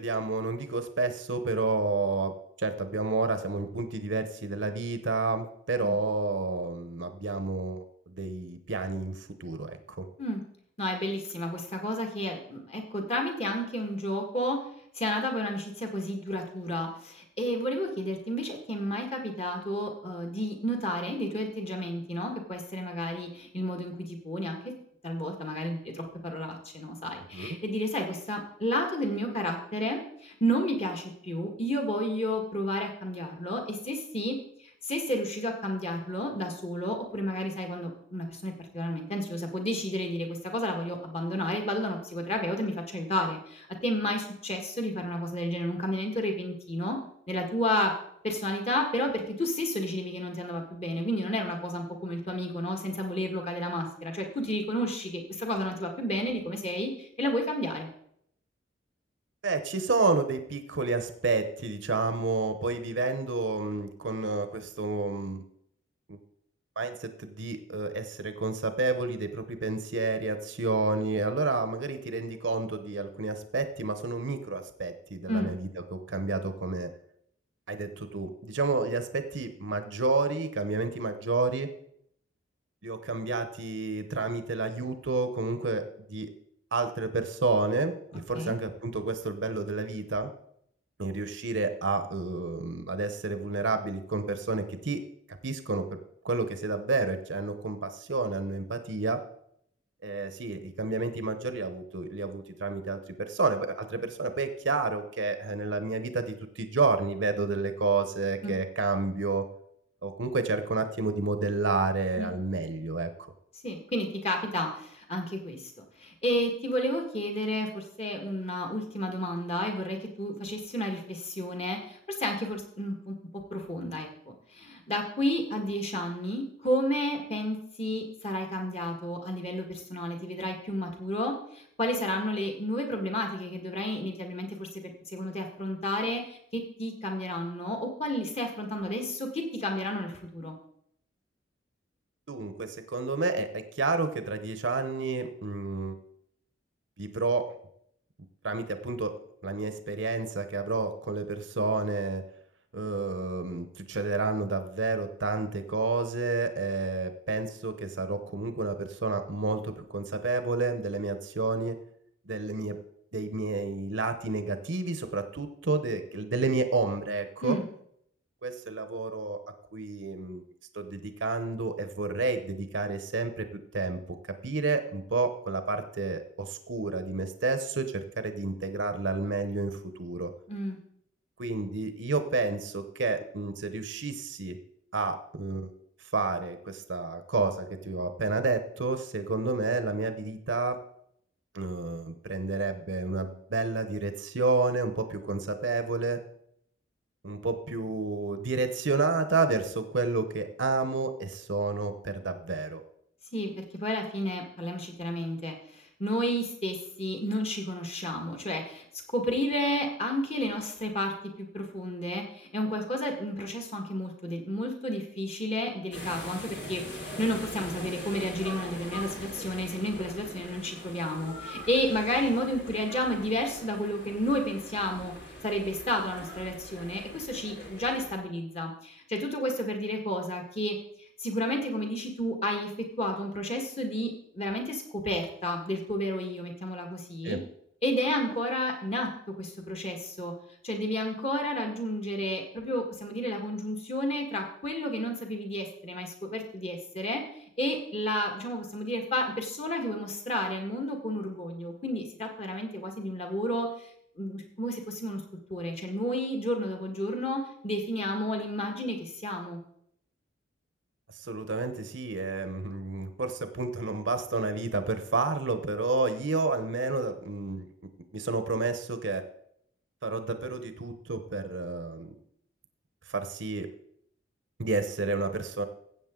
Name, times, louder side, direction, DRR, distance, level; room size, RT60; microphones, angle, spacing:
voice 1, 0.0-10.1 27.3-27.6 59.4-65.4 66.1-66.2 66.8-76.9 77.7-81.7 82.8-86.3 86.7-90.3 91.0-95.0 95.4-96.0 96.2-99.2 100.0-109.4 110.0-113.1 142.3-145.9 147.0-147.5 148.4-149.1 149.4-152.2 152.7-161.8 162.3-162.8 163.1-167.6 168.4-169.4 169.7-170.4 170.7-173.5 173.7-174.0 174.4-180.3 181.4-184.6 184.9-185.7 186.1-190.8 191.5-196.2 197.2-202.8 237.2-237.4 261.2-267.7 268.1-269.2 270.0-272.1 273.1-273.7 274.6-275.6, right 3 dB, 85° right, 9 dB, 0.9 m, -30 dB
voice 2, 10.8-14.6 14.9-24.7 25.0-47.0 47.3-47.9 48.2-57.9 75.3-75.5 88.3-88.5 108.4-108.5 112.2-112.3 113.6-115.7 116.0-134.8 135.1-140.5 167.4-167.6 180.5-180.8 203.3-208.8 209.1-225.1 225.4-230.8 231.2-232.7 233.0-237.4 237.8-239.1 239.4-240.3 240.6-247.2 247.6-253.9 254.2-255.2 255.5-259.6, equal, 35° left, 3 dB, 1.7 m, -31 dB
sound 1, 215.9-228.1, equal, 70° left, 3.2 m, -42 dB
15.0 x 8.1 x 3.8 m, 0.70 s
head